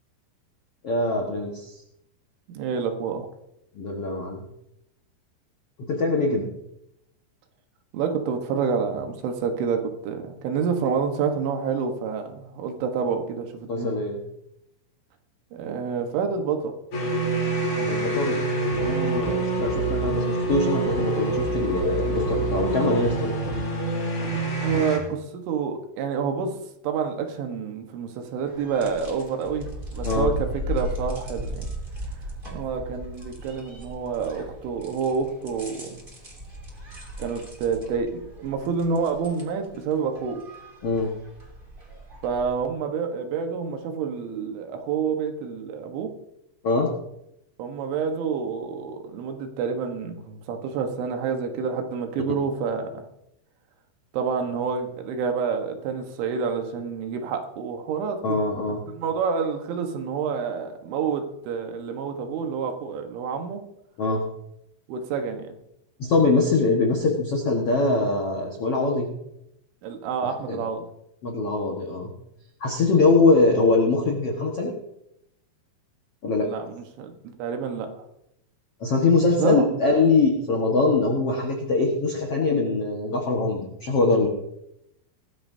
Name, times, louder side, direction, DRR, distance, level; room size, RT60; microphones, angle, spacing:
voice 1, 0.8-1.8 3.7-4.4 5.8-6.4 13.7-14.2 17.8-18.4 18.8-23.3 30.0-30.3 40.8-41.1 46.6-46.9 58.2-58.8 64.0-64.2 66.0-69.1 70.2-70.6 71.2-72.1 72.6-74.7 76.2-76.5 78.8-84.3, left 3 dB, 80° left, 0 dB, 1.3 m, -23 dB
voice 2, 2.6-3.3 7.9-14.0 15.5-16.7 19.0-19.3 24.6-26.5 26.8-31.7 32.5-36.1 37.2-40.4 42.2-46.1 47.6-53.1 54.1-63.6 64.9-65.5 69.8-70.9 76.4-77.1 77.4-77.9 79.4-79.7, right 6 dB, 80° right, 5 dB, 3.8 m, -28 dB
sound 1, 16.9-25.0, right 2 dB, 35° left, 3.0 m, -26 dB
sound 2, 28.5-42.6, equal, 25° right, 1.2 m, -37 dB
20.5 x 13.5 x 2.8 m, 0.82 s
omnidirectional pair, 5.4 m